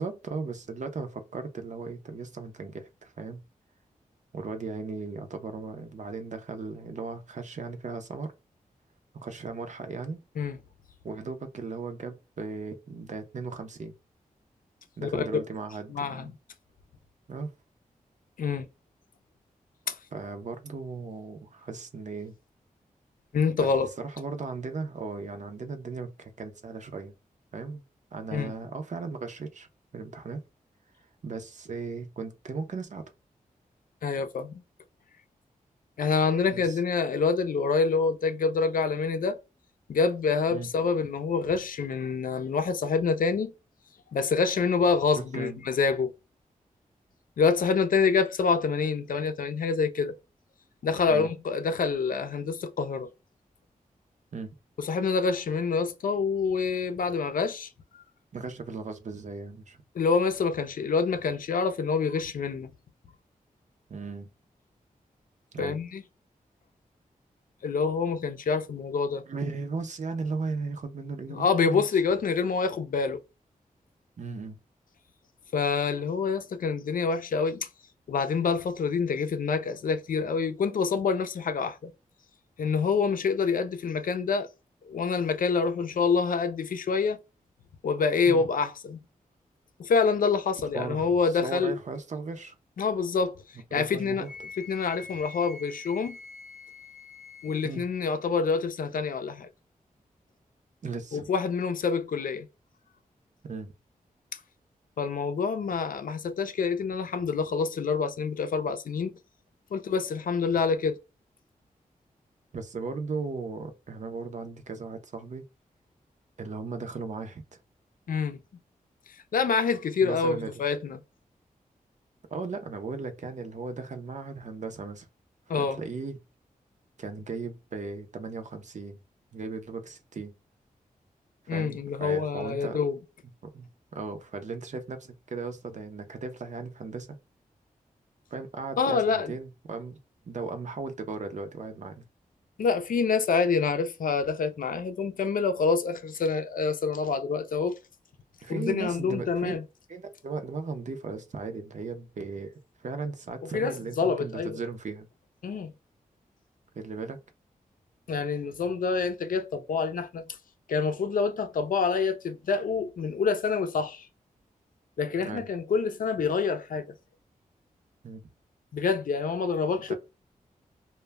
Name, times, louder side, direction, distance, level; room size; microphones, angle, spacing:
voice 1, 0.0-3.4 4.3-8.3 9.1-10.2 11.0-13.9 15.0-16.3 17.3-17.5 20.1-22.3 23.6-27.1 27.5-27.8 28.1-29.7 29.9-30.4 31.2-33.0 36.5-36.8 40.5-40.7 45.2-45.7 51.1-51.3 54.3-54.5 58.3-59.8 63.9-64.3 65.5-65.8 69.3-71.8 74.2-74.6 88.3-88.5 90.7-92.5 93.7-94.3 97.6-97.8 100.8-101.3 103.4-103.7 112.5-115.4 116.4-117.4 120.0-120.6 122.3-125.1 125.5-126.2 127.0-129.0 129.3-130.3 131.4-132.8 133.5-137.1 138.3-140.0 140.3-142.0 148.4-149.6 149.9-152.5 152.8-155.1 156.8-157.2 165.1-165.5 168.0-168.2 169.9-170.0, right 4 dB, 55° right, 0.6 m, -37 dB
voice 2, 15.9-16.3 18.4-18.7 19.9-20.0 23.3-23.9 28.3-28.5 34.0-34.6 36.0-39.4 39.9-43.5 44.1-46.1 47.4-50.1 50.8-53.1 54.8-57.7 60.0-62.7 65.6-66.0 67.6-69.2 71.3-73.2 75.5-77.7 78.1-81.9 82.6-84.5 84.8-87.2 87.8-89.0 89.8-91.8 92.8-93.3 93.7-94.3 94.6-96.2 97.4-99.5 101.1-102.5 105.0-109.1 109.7-111.0 118.1-118.4 119.3-121.0 125.5-125.8 131.5-133.0 138.8-139.3 142.6-147.8 148.5-149.6 153.5-154.6 155.4-155.7 158.1-160.2 160.7-164.0 165.0-166.9 168.7-169.9, left 5 dB, 75° left, 0.5 m, -27 dB
Wind instrument woodwind instrument, 94.2-97.9, left 4 dB, 5° right, 0.7 m, -45 dB
2.2 x 2.0 x 3.3 m
cardioid pair, 70°, 15 cm